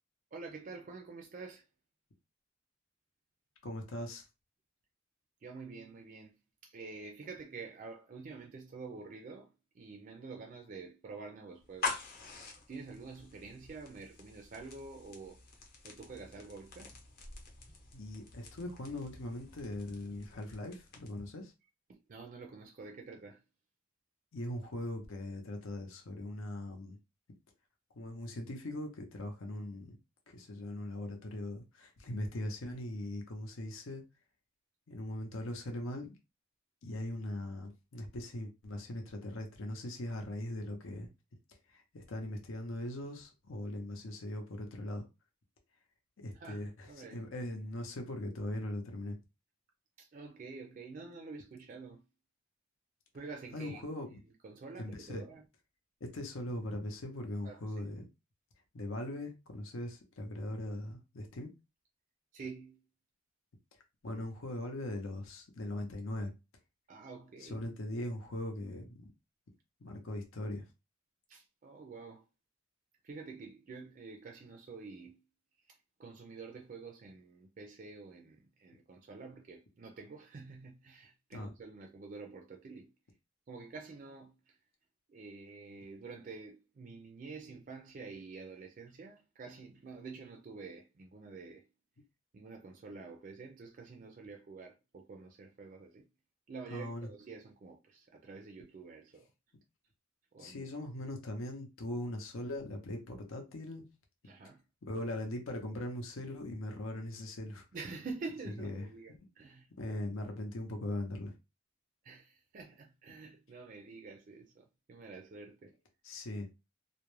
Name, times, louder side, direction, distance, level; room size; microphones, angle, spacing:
voice 1, 0.3-1.6 5.4-6.4 6.6-12.1 12.7-15.4 15.8-16.9 21.9-23.4 46.3-47.2 50.0-52.0 53.1-53.9 54.4-55.4 57.4-57.9 62.3-62.8 66.9-67.6 71.3-72.2 73.0-75.2 75.7-82.9 83.5-84.6 85.1-91.7 92.3-96.1 96.5-99.3 100.3-100.7 104.2-104.6 107.7-109.7 112.0-115.7, right 4 dB, 40° right, 0.3 m, -48 dB
voice 2, 3.6-4.2 17.9-21.5 24.3-27.0 27.9-30.0 30.3-34.1 34.9-36.2 36.8-41.1 41.7-45.1 46.2-49.2 53.5-54.1 54.8-55.2 56.0-58.0 58.7-61.5 64.0-66.3 67.4-69.0 69.8-70.6 81.3-81.5 96.7-97.1 100.4-103.9 104.8-107.6 108.6-108.8 109.8-111.3 116.0-116.5, left 1 dB, 90° left, 0.6 m, -40 dB
sound 1, 11.6-21.3, left 4 dB, 45° left, 0.7 m, -45 dB
2.4 x 2.1 x 3.0 m
head